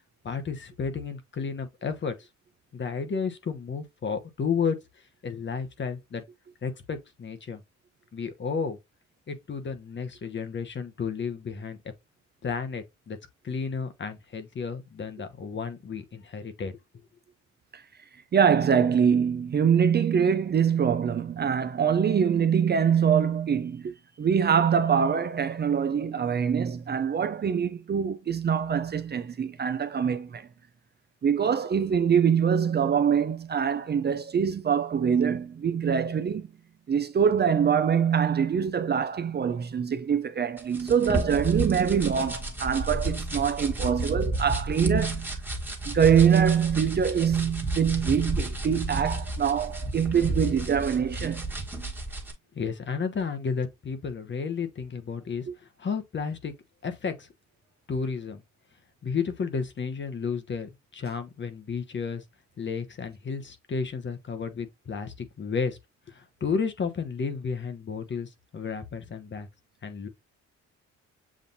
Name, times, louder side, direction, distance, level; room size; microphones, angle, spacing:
voice 1, 0.2-2.3 2.7-4.8 5.2-6.2 6.6-7.6 8.1-8.8 9.3-11.8 12.4-13.2 13.4-16.7 52.5-55.5 55.8-56.5 56.8-57.3 57.9-58.4 59.0-62.2 62.6-65.8 66.1-69.5 69.8-70.1, left 5 dB, 40° left, 1.0 m, -32 dB
voice 2, 18.3-30.5 31.2-36.5 36.9-45.4 45.8-51.5, right 7 dB, 35° right, 0.5 m, -24 dB
sound 1, 40.6-52.3, right 2 dB, 5° right, 1.4 m, -32 dB
7.3 x 2.6 x 2.7 m
cardioid pair, 90°, 30 cm